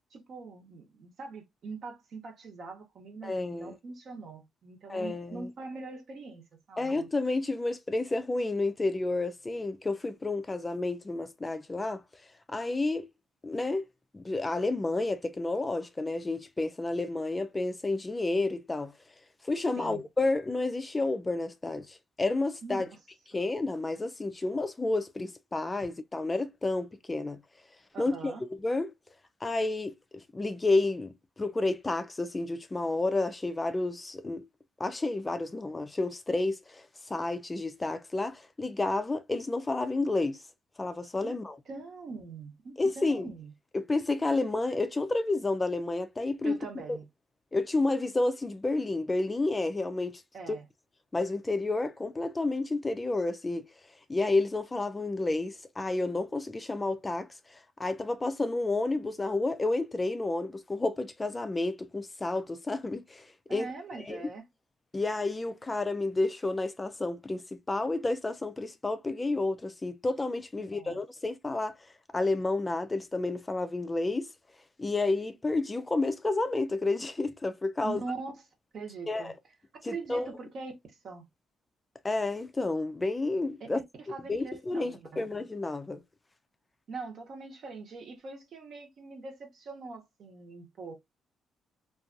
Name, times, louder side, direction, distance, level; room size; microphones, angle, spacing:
voice 1, 0.1-7.1 19.8-20.0 22.6-23.0 23.3-23.5 27.9-28.4 41.2-41.3 41.7-43.5 46.4-47.0 50.3-50.6 63.5-64.4 70.6-71.0 77.8-78.4 78.7-79.3 79.8-81.3 83.7-85.3 86.9-90.9, right 4 dB, 60° right, 0.9 m, -42 dB
voice 2, 3.2-3.7 4.9-5.5 6.8-12.0 12.5-13.1 13.4-13.8 14.1-18.9 19.4-22.9 23.3-27.4 28.0-28.9 29.4-34.5 34.8-40.4 40.8-41.5 42.8-43.3 43.7-46.6 46.9-47.0 47.5-50.2 50.5-50.6 51.1-53.7 54.1-57.3 57.8-63.7 64.1-64.2 64.9-71.7 72.1-74.3 74.8-78.0 79.1-79.3 79.8-80.3 82.0-83.8 84.3-86.0, left 2 dB, 20° left, 0.3 m, -30 dB
2.5 x 2.3 x 2.5 m
cardioid pair, 90°, 0 cm